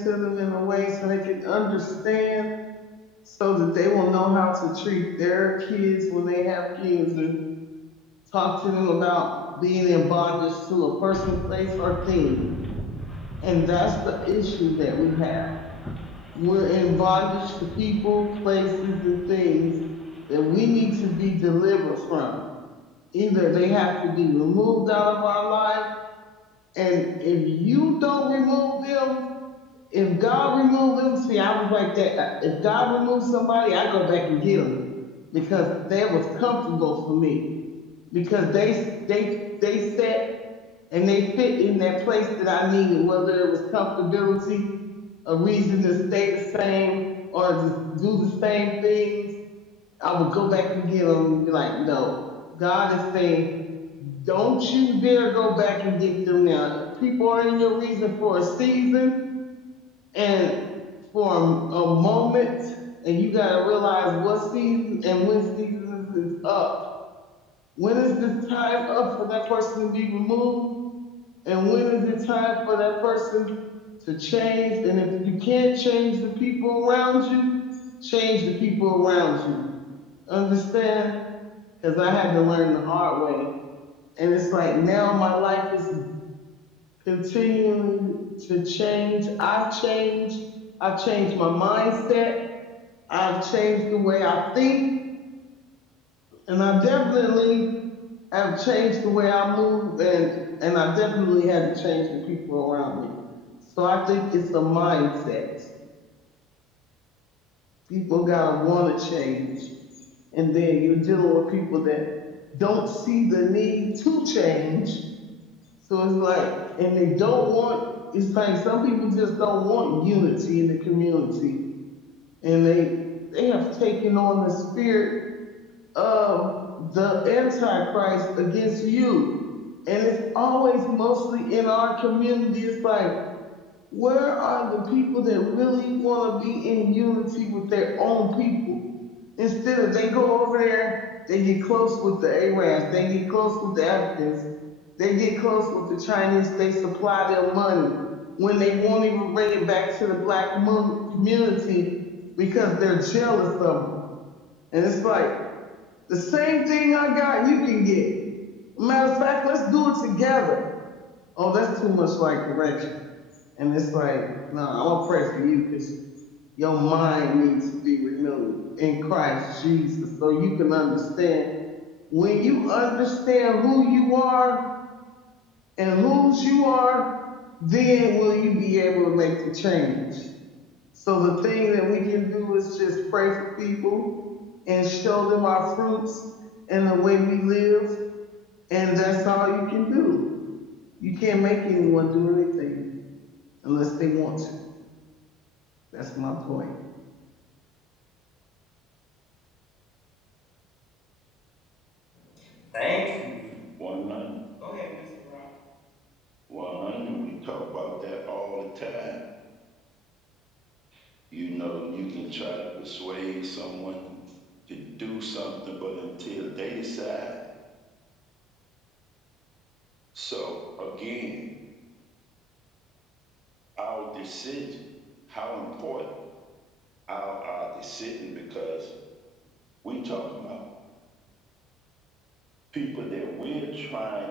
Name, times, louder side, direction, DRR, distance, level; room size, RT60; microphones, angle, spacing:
voice 1, 0.0-2.5 3.3-7.4 8.3-9.3 9.6-12.5 13.4-15.5 16.3-19.7 20.3-22.4 23.1-25.9 26.7-29.2 29.9-34.8 35.3-37.4 38.1-38.8 39.1-39.3 39.6-40.2 40.9-44.6 45.3-47.0 47.3-49.3 50.0-52.2 52.5-53.5 54.0-59.1 60.1-60.5 61.1-62.8 63.0-66.7 67.8-70.7 71.5-73.5 74.1-77.5 78.0-79.6 80.3-81.2 81.8-83.5 84.2-86.0 87.1-88.2 88.5-90.4 90.8-92.3 93.1-94.8 96.5-97.6 98.3-103.1 103.8-105.4 107.9-109.7 110.3-112.1 112.5-115.0 115.9-116.5 116.8-117.8 118.1-121.6 122.4-122.9 123.3-125.1 125.9-126.5 126.8-129.3 129.9-133.1 133.9-138.8 139.4-140.9 141.3-144.4 145.0-147.9 148.4-151.9 152.4-154.0 154.7-155.3 156.1-158.1 158.8-160.6 161.4-163.0 163.6-165.9 166.6-167.6 167.8-169.9 170.2-171.5 172.1-174.6 175.8-177.0 177.6-180.2 181.1-184.0 184.7-186.2 186.7-187.9 188.7-190.2 191.0-192.9 193.6-194.5 195.9-196.7, left 5 dB, 80° left, 4 dB, 0.3 m, -22 dB
sound 1, 11.1-21.3, right 1 dB, 10° left, 0.4 m, -37 dB
voice 2, 202.1-203.5 204.6-205.5, left 2 dB, 50° left, -4 dB, 1.2 m, -32 dB
voice 3, 203.5-204.4 206.5-209.2 210.9-211.0 211.3-214.2 214.7-217.4 220.1-221.4 223.8-224.8 225.3-226.2 227.1-228.9 229.8-230.7 232.7-234.3, right 1 dB, 25° right, -1 dB, 0.8 m, -34 dB
5.2 x 2.6 x 3.3 m, 1.4 s
cardioid pair, 135°, 0 cm